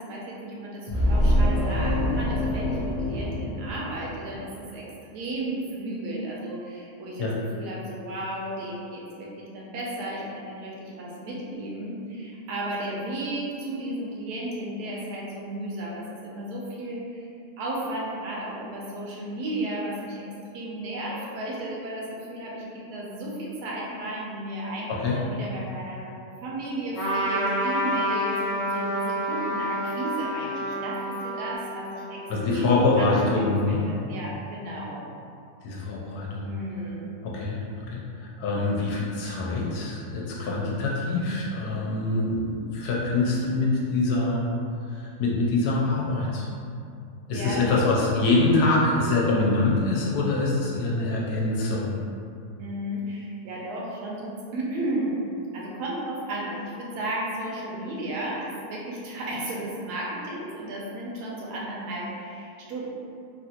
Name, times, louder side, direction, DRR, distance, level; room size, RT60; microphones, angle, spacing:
voice 1, 0.0-7.3 7.6-17.3 17.6-20.3 20.5-26.2 26.4-32.2 32.5-35.0 36.4-37.1 47.3-47.7 48.4-48.5 52.6-55.2 55.5-62.9, right 1 dB, 80° right, -4 dB, 1.2 m, -34 dB
sound 1, 0.9-4.3, equal, 55° right, 0.4 m, -25 dB
Trumpet, 27.0-32.8, equal, 50° left, 1.0 m, -29 dB
voice 2, 32.3-33.9 35.6-36.5 37.2-37.6 37.9-44.4 44.9-46.5 47.3-51.9, left 2 dB, 80° left, -4 dB, 1.1 m, -24 dB
3.1 x 2.5 x 2.8 m, 2.5 s
omnidirectional pair, 1.7 m